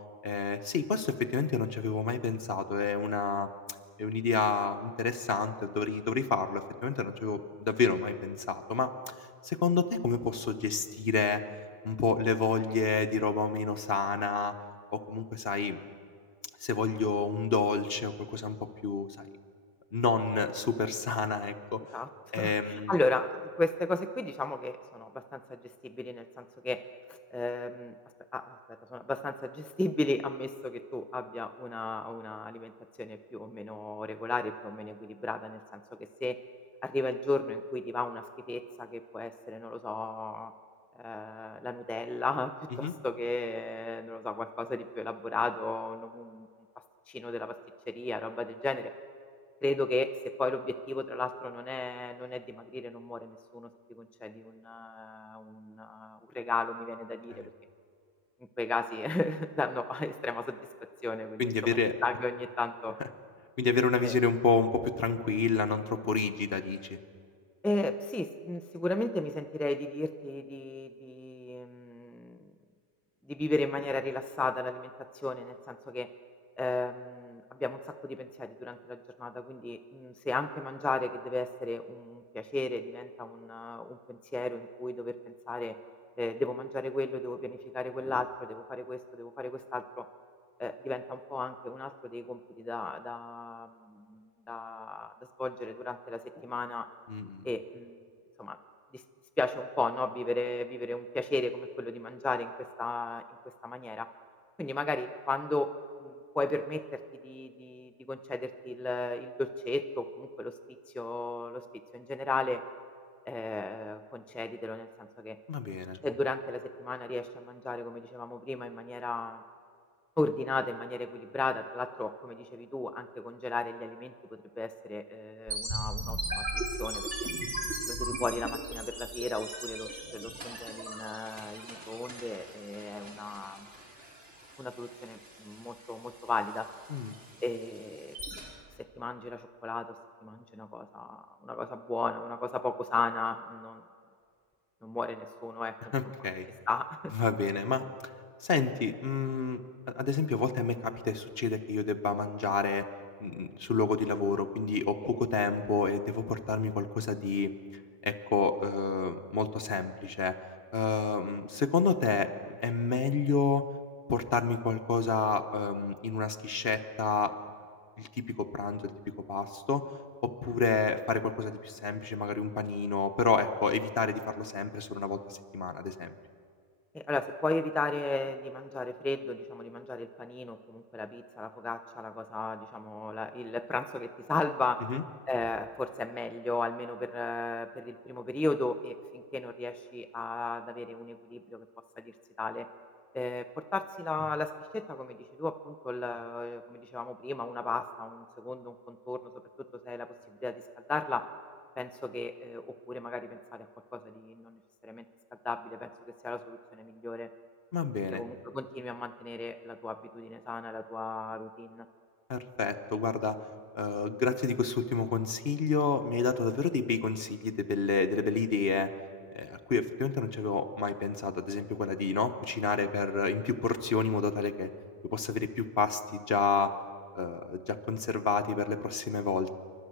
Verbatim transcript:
Ehm, sì, questo effettivamente non ci avevo mai pensato, è una è un'idea interessante, dovrei dovrei farlo, effettivamente non ci avevo davvero mai pensato. Ma secondo te come posso gestire un po' le voglie di roba meno sana o comunque sai, se voglio un dolce o qualcosa un po' più, sai, non super sana, ecco. Esatto. Ehm Allora, mhmm, queste cose qui diciamo che sono abbastanza gestibili, nel senso che, ehm, aspe ah, aspetta, sono abbastanza gestibili ammesso che tu abbia una una alimentazione più o meno regolare, più o meno equilibrata, nel senso che se arriva il giorno in cui ti va una schifezza che può essere, non lo so, ehm, la Nutella Mh-mh. piuttosto che, non lo so, qualcosa di più elaborato, un un un pasticcino della pasticceria, roba del genere, credo che se poi l'obiettivo tra l'altro non è non è dimagrire, non muore nessuno se ti concedi un un un regalo, mi viene da dire, Okay. perché in quei casi danno estrema soddisfazione, quindi Quindi insomma ci avere sta che ogni tanto quindi avere una eh visione un po' un po' più tranquilla, non troppo rigida dici. Ehm, sì, s mhmm, sicuramente mi sentirei di dirti di di mhmm, di vivere in maniera rilassata l'alimentazione, nel senso che, ehm, abbiamo un sacco di pensieri durante la giornata, quindi, mhmm, se anche mangiare, che deve essere un piacere, diventa un un pensiero in cui dover pensare, ehm: "Devo mangiare quello, devo pianificare quell'altro, devo fare questo, devo fare quest'altro", ehm, diventa un po' anche un altro dei compiti da da mhmm, da da svolgere durante la settimana Mh-mh. e, mhmm, insomma dis dispiace un po', no, vivere vivere un piacere come quello di mangiare in questa in questa maniera. Quindi magari quando, mhmm, puoi permetterti di di di concederti il il dolcetto o comunque lo sfizio lo sfizio in generale, ehm, conceditelo, nel senso che Va bene. se durante la settimana riesci a mangiare, come dicevamo prima, in maniera ordinata, in maniera equilibrata, tra l'altro come dicevi tu anche congelare gli alimenti potrebbe essere, ehm, una un'ottima soluzione, perché lo tiri fuori la mattina per la sera oppure lo s lo scongeli in in microonde, e è una una soluzione molto, molto valida. Mh. Ehm, se ti mangi la cioccolata o se ti mangi una cosa una cosa buona, una cosa poco sana, non non muore nessuno, ecco, insomma, ci Okay, sta. va bene. Ma senti, mhmm, a ad esempio a volte a me capita e succede che io debba mangiare, mhmm, sul luogo di lavoro, quindi ho poco tempo e devo portarmi qualcosa di, ecco, uhm, molto semplice. Uhm, secondo te è meglio portarmi qualcosa, uhm, in una schiscetta, il tipico pranzo, il tipico pasto, oppure fare qualcosa di più semplice, magari un panino, però ecco, evitare di farlo sempre, solo una volta a settimana, ad esempio? Eh, allora se puoi evitare di mangiare freddo, diciamo di mangiare il panino o comunque la pizza, la focaccia, la cosa diciamo la il pranzo che ti salva, Mh-mh. ehm, forse è meglio, almeno per per il primo periodo e finché non riesci ad avere un equilibrio che possa dirsi tale. Ehm, portarsi la la schiscetta, come dici tu, appunto il come dicevamo prima, una pasta, un secondo, un contorno, soprattutto se hai la possibilità di scaldarla, penso che ehm, oppure magari pensare a qualcosa di non necessariamente scaldabile, penso che sia la soluzione migliore, Va finché bene. comunque continui a mantenere la tua abitudine sana e la tua routine. Perfetto, guarda, uhm, grazie di quest'ultimo consiglio, mi hai dato davvero dei bei consigli, de belle delle belle idee, ehm, a cui effettivamente non ci avevo mai pensato, ad esempio quella di, no, cucinare per in più porzioni in modo tale che io possa avere più pasti già uhm, già conservati per le prossime volte.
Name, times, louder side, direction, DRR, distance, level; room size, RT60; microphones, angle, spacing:
voice 1, 0.2-3.5 4.0-8.9 9.4-11.4 11.8-14.5 14.9-15.8 16.6-18.6 18.8-19.3 19.9-21.8 22.3-22.9 42.8-42.9 57.3-57.5 61.4-61.9 63.6-67.0 97.1-97.4 115.5-116.0 136.9-137.2 145.9-146.5 147.1-147.8 148.4-149.6 150.0-152.8 153.2-157.5 158.0-160.3 160.7-163.6 164.1-167.3 168.0-168.1 168.4-168.8 169.3-169.8 170.2-176.1 184.9-185.0 207.7-208.2 212.3-213.4 213.7-218.9 219.3-224.7 225.1-226.7 227.1-229.6, left 5 dB, 50° left, 10 dB, 1.2 m, -29 dB
voice 2, 22.4-26.8 27.1-27.9 28.3-36.4 36.8-40.5 40.9-46.5 47.1-47.6 47.9-48.9 49.6-57.5 58.6-63.0 64.0-64.2 67.6-72.5 73.3-74.9 75.2-76.1 76.6-85.8 86.2-90.1 90.6-95.1 95.4-96.9 97.4-98.0 98.4-98.6 98.9-99.0 99.4-102.5 102.8-103.2 103.6-104.1 104.6-105.7 106.0-110.5 110.9-111.6 111.9-112.6 113.3-115.4 116.0-119.4 120.2-127.1 127.9-133.7 134.6-136.7 137.4-138.2 138.8-143.8 144.8-145.9 146.7-147.1 155.0-155.2 176.9-184.9 185.3-191.7 192.0-192.7 193.1-199.3 199.8-200.6 200.9-201.3 201.8-205.0 205.4-205.9 206.2-207.3 208.1-211.9, left 2 dB, ahead, 10 dB, 0.7 m, -35 dB
sound 1, 125.5-138.4, right 1 dB, 65° right, 5.3 m, -38 dB
28.5 x 24.5 x 6.4 m, 2.2 s
omnidirectional pair, 1.3 m